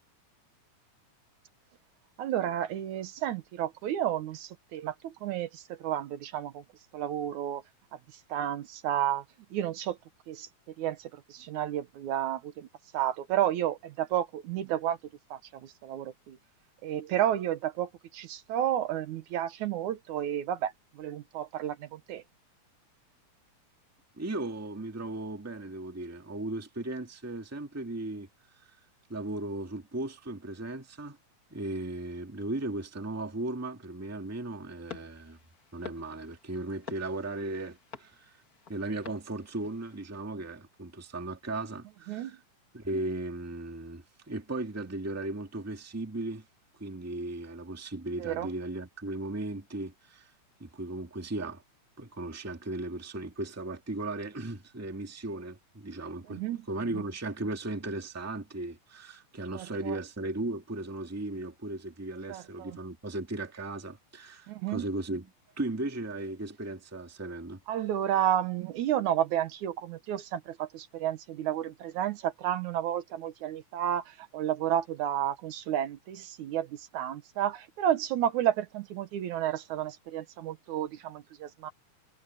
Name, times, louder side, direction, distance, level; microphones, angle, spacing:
voice 1, 2.2-6.6 6.9-7.6 8.3-9.2 9.5-10.0 10.3-10.5 10.8-12.7 12.9-15.0 15.3-16.4 16.8-22.2 42.1-42.3 48.2-48.5 56.3-56.7 56.9-57.0 59.5-60.0 62.3-62.8 64.5-64.9 67.7-81.7, right 11 dB, 75° right, 2.4 m, -31 dB
voice 2, 24.2-28.3 29.1-31.2 31.5-35.4 35.7-38.3 38.7-42.4 42.7-46.4 46.8-50.3 50.6-51.6 52.0-67.6, right 2 dB, 5° right, 1.4 m, -36 dB
sound 1, 34.9-40.0, left 7 dB, 35° left, 1.9 m, -49 dB
omnidirectional pair, 3.6 m